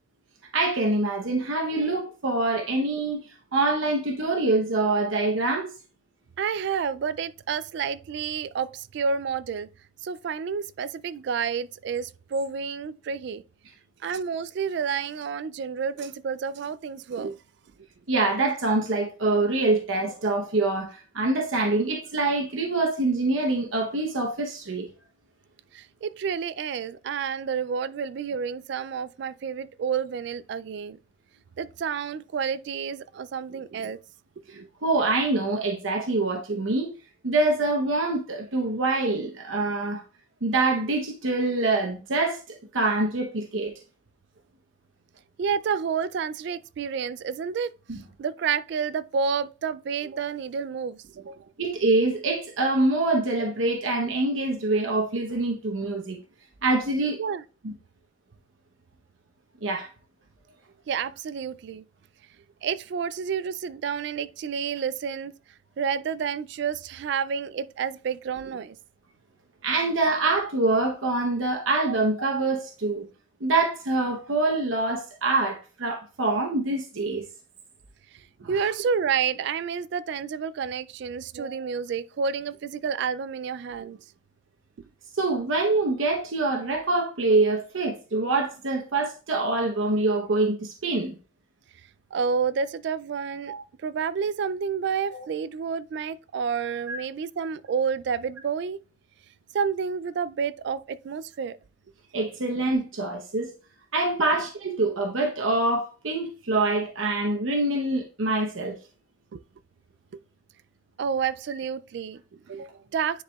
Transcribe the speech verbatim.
I can imagine. Have you looked for any online tutorials or diagrams? I have, but it's a slightly obscure model, so finding specific guides is proving tricky. I'm mostly relying on general principles of how things work. Yeah, that sounds like a real test of your understanding. It's like reverse engineering a piece of history. It really is, and the reward will be hearing some of my favorite old vinyl again. That sound quality is uh, something else. Oh, I know exactly what you mean. There's a want to while uh, that digital uh, just can't replicate. Yeah, it's a whole sensory experience, isn't it? The crackle, the pop, the way the needle moves. It is. It's a more deliberate and engaged way of listening to music. Actually, Yeah, yeah. yeah, absolutely. It forces you to sit down and actually listen rather than just having it as background noise. And the artwork on the album covers too. That's a whole lost art fro- form these days. You are so right. I miss the tangible connections to the music, holding a physical album in your hands. So, when you get your record player fixed, what's the first album you're going to spin? Oh, that's a tough one. Probably something by Fleetwood Mac or maybe some old David Bowie. Something with a bit of atmosphere. Excellent choices. I'm partial to a bit of Pink Floyd and vinyl myself. Oh, absolutely. Dark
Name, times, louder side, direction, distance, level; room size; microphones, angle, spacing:
voice 1, 0.5-5.7 18.1-24.9 34.5-36.9 37.2-40.0 40.4-43.7 47.9-48.0 51.6-56.2 56.6-57.2 57.6-57.7 59.6-59.9 69.6-73.1 73.4-77.2 78.4-78.7 85.1-91.2 93.5-93.6 95.1-95.2 96.9-97.0 102.1-103.5 103.9-108.8, right 2 dB, 90° right, 0.9 m, -25 dB
voice 2, 6.4-9.7 10.0-13.4 14.0-17.4 25.7-31.0 31.6-34.0 34.5-34.7 45.4-51.5 57.2-57.4 60.9-61.8 62.6-65.3 65.8-68.8 71.9-72.0 78.5-84.0 92.1-93.5 93.8-98.8 99.5-101.6 104.3-104.4 109.3-109.4 111.0-113.2, right 6 dB, 60° right, 0.3 m, -30 dB
10.0 x 4.7 x 2.4 m
head